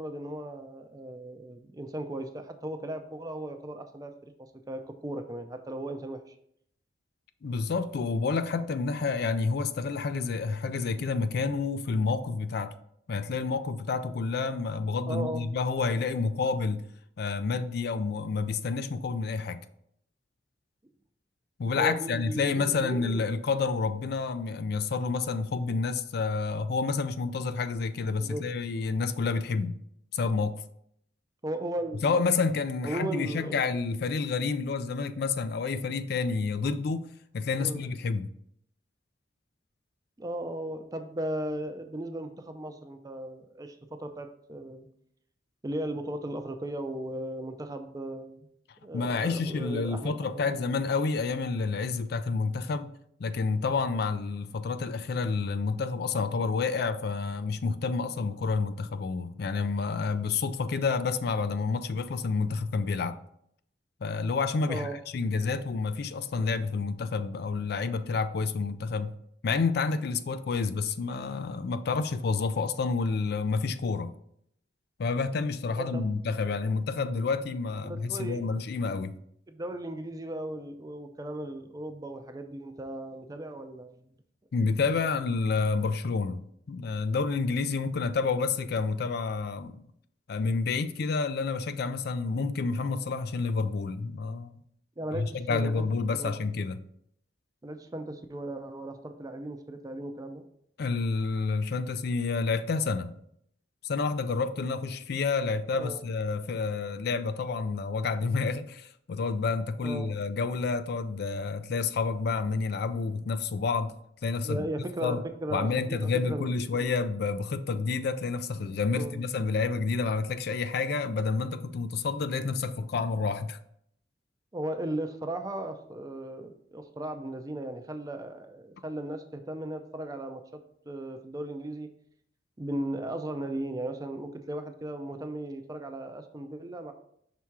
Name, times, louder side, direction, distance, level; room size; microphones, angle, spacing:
voice 1, 0.0-6.3 15.1-15.4 21.8-23.2 28.2-28.4 31.4-32.2 32.8-33.6 37.5-37.8 40.2-44.9 45.6-48.5 48.8-50.6 64.7-65.0 75.7-76.0 77.8-78.4 79.5-84.1 95.0-95.9 96.1-96.5 97.6-100.4 105.7-106.0 109.8-110.1 114.4-116.9 119.0-119.2 124.5-130.4 130.9-131.9 132.6-136.9, right 1 dB, 20° right, 0.5 m, -36 dB
voice 2, 7.4-12.7 13.1-16.8 17.2-19.6 21.6-29.8 30.1-30.6 32.0-37.1 37.3-38.3 48.9-52.9 53.2-63.2 64.0-69.2 69.4-74.1 75.0-79.2 84.5-86.4 86.7-89.8 90.3-94.6 95.1-96.8 100.8-103.1 103.8-113.9 114.2-114.7 115.0-115.2 115.5-123.6, left 4 dB, 60° left, 0.4 m, -29 dB
5.8 x 3.6 x 4.6 m
head